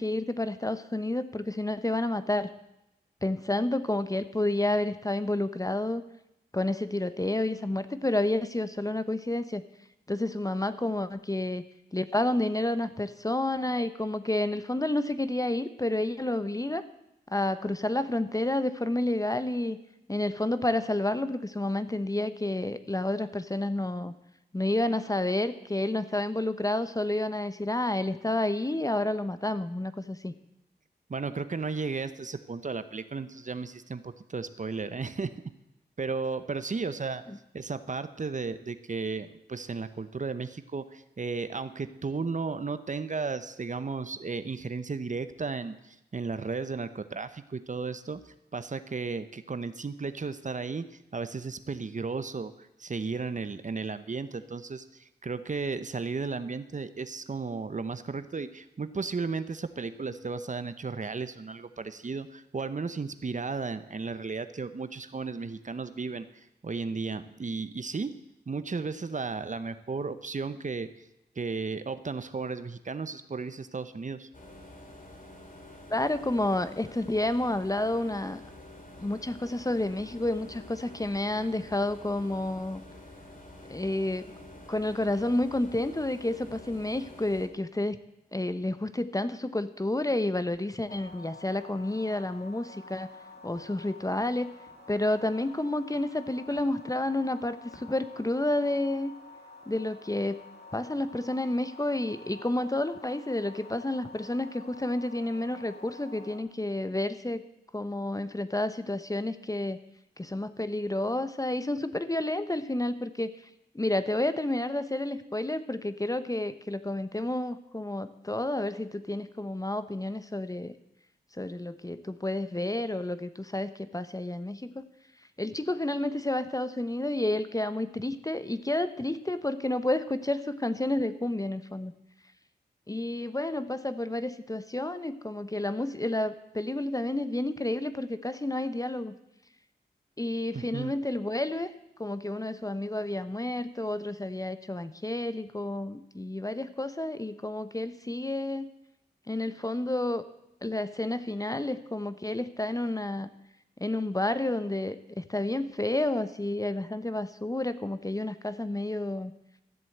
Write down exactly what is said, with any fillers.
que irte para Estados Unidos porque si no te van a matar, pensando como que él podía haber estado involucrado con ese tiroteo y esas muertes, pero había sido solo una coincidencia. Entonces su mamá como que le paga un dinero a unas personas y como que en el fondo él no se quería ir, pero ella lo obliga a cruzar la frontera de forma ilegal y en el fondo para salvarlo porque su mamá entendía que las otras personas no, no iban a saber que él no estaba involucrado, solo iban a decir, ah, él estaba ahí, ahora lo matamos, una cosa así. Bueno, creo que no llegué hasta ese punto de la película, entonces ya me hiciste un poquito de spoiler, ¿eh? Pero, pero sí, o sea, esa parte de, de que, pues en la cultura de México, eh, aunque tú no, no tengas, digamos, eh, injerencia directa en, en las redes de narcotráfico y todo esto, pasa que, que con el simple hecho de estar ahí, a veces es peligroso seguir en el, en el ambiente. Entonces, creo que salir del ambiente es como lo más correcto y muy posiblemente esa película esté basada en hechos reales o en algo parecido, o al menos inspirada en, en la realidad que muchos jóvenes mexicanos viven hoy en día. Y, y sí, muchas veces la, la mejor opción que, que optan los jóvenes mexicanos es por irse a Estados Unidos. Claro, como estos días hemos hablado una, muchas cosas sobre México y muchas cosas que me han dejado como... Eh, con el corazón muy contento de que eso pase en México y de que a ustedes eh, les guste tanto su cultura y valoricen ya sea la comida, la música o sus rituales, pero también como que en esa película mostraban una parte súper cruda de, de lo que pasan las personas en México y, y como en todos los países, de lo que pasan las personas que justamente tienen menos recursos, que tienen que verse como enfrentadas a situaciones que, que son más peligrosas y son súper violentas al final porque... Mira, te voy a terminar de hacer el spoiler porque quiero que, que lo comentemos como todo, a ver si tú tienes como más opiniones sobre, sobre lo que tú puedes ver o lo que tú sabes que pase allá en México. El chico finalmente se va a Estados Unidos y él queda muy triste y queda triste porque no puede escuchar sus canciones de cumbia en el fondo. Y bueno, pasa por varias situaciones, como que la, música, la película también es bien increíble porque casi no hay diálogo. Y finalmente él vuelve. Como que uno de sus amigos había muerto, otro se había hecho evangélico y varias cosas, y como que él sigue, en el fondo, la escena final es como que él está en, una, en un barrio donde está bien feo, así hay bastante basura, como que hay unas casas medio,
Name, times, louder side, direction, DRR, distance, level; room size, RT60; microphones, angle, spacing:
voice 1, 0.0-2.5 3.2-6.0 6.5-9.6 10.1-11.6 11.9-16.8 17.3-19.8 20.1-24.1 24.5-30.3 75.9-78.4 79.0-82.8 83.7-84.3 84.7-88.0 88.3-93.1 93.4-94.5 94.9-99.1 99.7-100.4 100.7-107.4 107.7-109.8 110.2-113.3 113.7-120.7 121.4-124.8 125.4-131.9 132.9-139.2 140.2-141.7 142.0-148.7 149.3-150.2 150.6-153.3 153.8-159.3, left 1 dB, 20° left, 12 dB, 0.9 m, -30 dB
voice 2, 31.1-35.5 36.0-37.2 37.5-68.1 68.5-71.1 71.4-74.3 140.5-140.9, right 4 dB, 45° right, 12 dB, 0.8 m, -34 dB
sound 1, 74.3-87.5, left 1 dB, 50° left, 2.8 m, -48 dB
sound 2, 90.9-106.4, left 3 dB, 70° left, 2.3 m, -49 dB
13.5 x 7.7 x 7.8 m, 0.87 s
cardioid pair, 50°, 17 cm